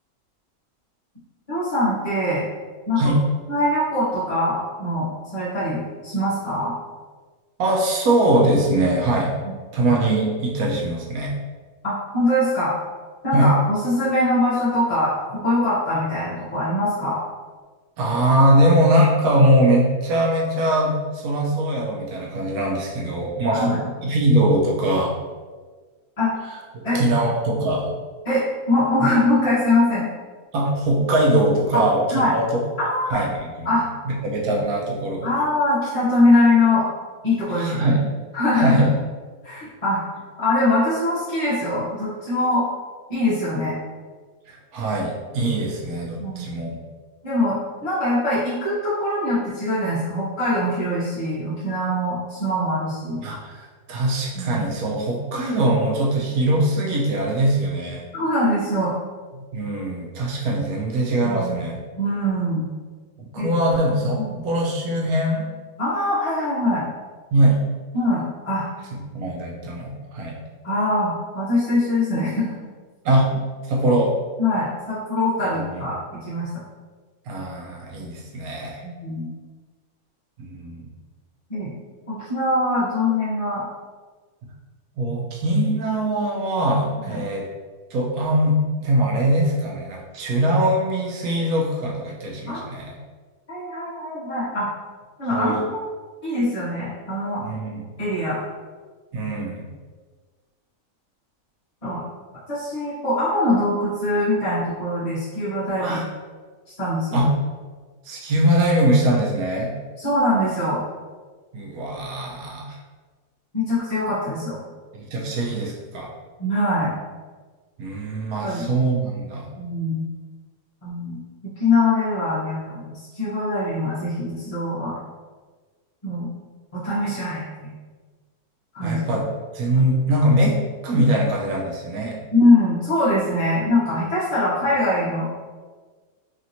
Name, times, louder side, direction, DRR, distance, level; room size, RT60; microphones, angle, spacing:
voice 1, 1.5-2.4 2.9-3.0 3.5-6.7 11.8-12.7 13.2-17.2 23.5-23.8 26.2-26.3 26.8-27.0 28.2-30.1 31.7-31.8 32.1-32.3 32.8-33.2 33.6-33.9 35.2-36.9 37.2-38.0 38.3-38.8 39.4-40.0 40.4-42.6 43.1-43.8 46.2-46.5 47.2-53.2 54.3-54.6 58.1-58.9 61.2-61.6 62.0-62.7 63.3-63.5 64.2-64.4 65.8-66.8 67.9-68.6 70.6-72.5 74.4-76.6 78.8-79.3 81.5-81.7 82.1-83.6 87.0-87.2 92.5-92.6 93.5-94.7 95.2-95.6 96.2-97.4 98.0-98.4 101.8-102.0 102.5-106.0 106.8-107.3 110.0-110.8 113.5-114.6 116.4-116.9 118.4-118.7 119.6-120.0 120.8-121.2 121.6-125.0 126.0-126.3 126.7-127.7 128.7-129.0 129.7-129.8 131.0-131.1 132.3-135.3, left 1 dB, 30° left, -12 dB, 0.8 m, -22 dB
voice 2, 7.6-9.3 9.7-11.3 13.3-13.5 18.0-23.7 24.0-25.1 26.9-27.9 30.5-32.6 33.1-33.7 34.0-35.3 37.6-38.0 38.5-38.9 44.5-46.8 53.2-58.0 59.5-61.8 63.2-64.2 64.4-65.4 67.3-67.6 69.1-70.4 73.0-73.3 73.7-74.1 75.4-75.9 77.3-78.8 80.4-80.9 85.0-87.4 87.9-92.9 95.3-95.6 97.4-97.9 99.1-99.6 105.8-106.1 107.1-107.3 108.1-109.7 111.5-112.8 114.9-116.1 117.8-119.5 128.8-129.3 129.5-130.6 130.8-132.2, right 1 dB, 75° right, -2 dB, 1.1 m, -21 dB
3.3 x 2.8 x 2.6 m, 1.4 s
omnidirectional pair, 1.6 m